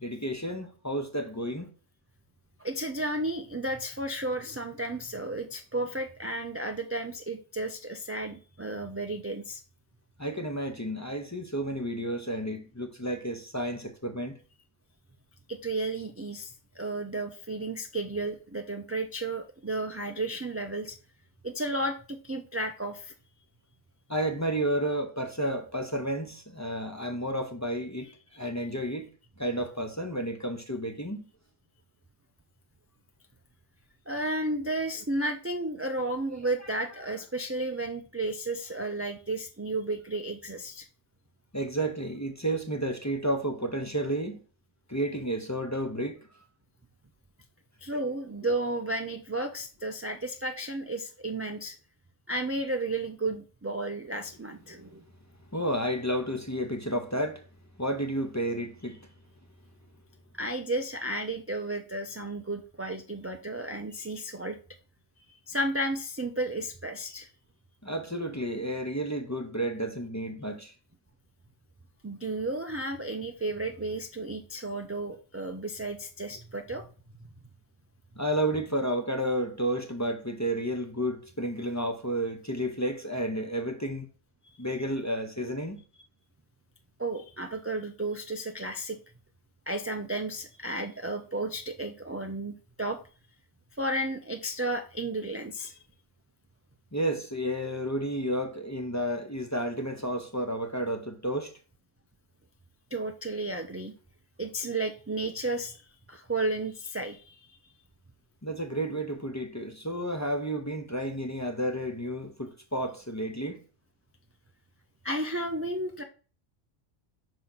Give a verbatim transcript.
Dedication, how's that going? It's a journey, that's for sure. Sometimes uh, it's perfect, and other times it's just a sad, uh, very dense. I can imagine. I see so many videos and it looks like a science experiment. It really is. Uh, the feeding schedule, the temperature, the hydration levels. It's a lot to keep track of. I admire your uh, perse- perseverance. Uh, I'm more of a buy it and enjoy it kind of person when it comes to baking. And there's nothing wrong with that, especially when places uh, like this new bakery exist. Exactly. It saves me the street of uh, potentially creating a sourdough brick. True, though when it works, the satisfaction is immense. I made a really good ball last month. Oh, I'd love to see a picture of that. What did you pair it with? I just add it uh, with uh, some good quality butter and sea salt. Sometimes simple is best. Absolutely. A really good bread doesn't need much. Do you have any favorite ways to eat sourdough uh, besides just butter? I loved it for avocado toast, but with a real good sprinkling of uh, chili flakes and everything bagel uh, seasoning. Oh, avocado toast is a classic. I sometimes add a poached egg on top for an extra ingredients. Yes, a Rudy York in the is the ultimate sauce for avocado to toast. Totally agree. It's like nature's whole inside. That's a great way to put it. So, have you been trying any other uh, new food spots lately? I have been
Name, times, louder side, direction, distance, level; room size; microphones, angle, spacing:
voice 1, 0.0-1.7 10.2-14.4 24.1-28.1 28.3-29.1 29.4-31.3 37.0-37.1 41.5-44.4 44.9-46.2 55.5-57.4 57.8-59.1 67.8-70.7 78.2-84.1 84.6-85.8 96.9-101.5 108.4-113.6, right 1 dB, 20° left, 0.6 m, -31 dB
voice 2, 2.6-9.6 15.5-21.0 21.4-23.1 34.1-40.9 47.8-51.7 52.3-55.0 60.4-64.6 65.3-67.3 72.0-76.9 87.0-89.0 89.7-93.0 93.8-95.8 102.9-103.9 104.4-105.8 106.1-107.4 115.0-116.0, right 2 dB, 25° right, 0.3 m, -33 dB
5.8 x 4.9 x 3.9 m
omnidirectional pair, 1.2 m